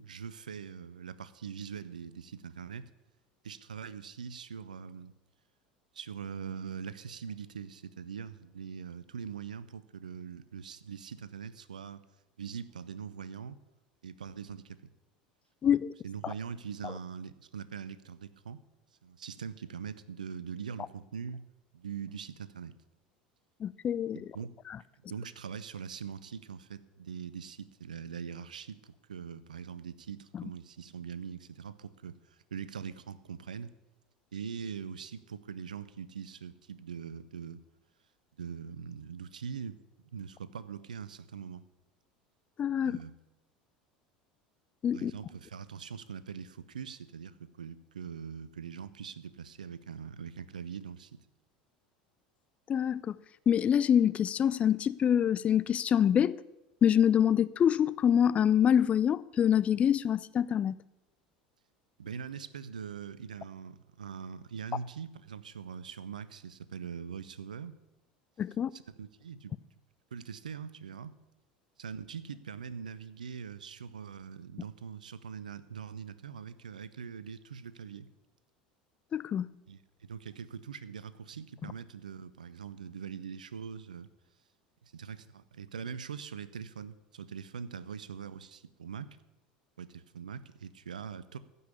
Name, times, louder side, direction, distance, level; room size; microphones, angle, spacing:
voice 1, 0.0-2.8 3.4-5.1 5.9-12.0 12.4-13.6 14.0-14.8 16.0-18.6 19.0-21.4 21.7-22.8 24.1-24.5 25.1-32.2 32.5-33.7 34.3-37.6 38.4-39.8 40.1-41.6 42.8-43.1 44.9-51.2 62.0-67.7 68.7-69.5 70.1-71.2 71.8-78.1 79.7-84.1 84.8-89.2 89.8-91.4, right 7 dB, 75° right, 0.6 m, -42 dB
voice 2, 15.6-15.9 16.2-16.3 23.6-24.2 24.7-24.8 30.3-30.4 42.6-43.0 44.8-45.1 52.7-53.2 53.5-56.4 56.8-60.8 68.4-68.7 79.1-79.5, left 9 dB, 30° left, 0.4 m, -26 dB
15.0 x 5.6 x 8.3 m
figure-of-eight pair, 75°, 4 cm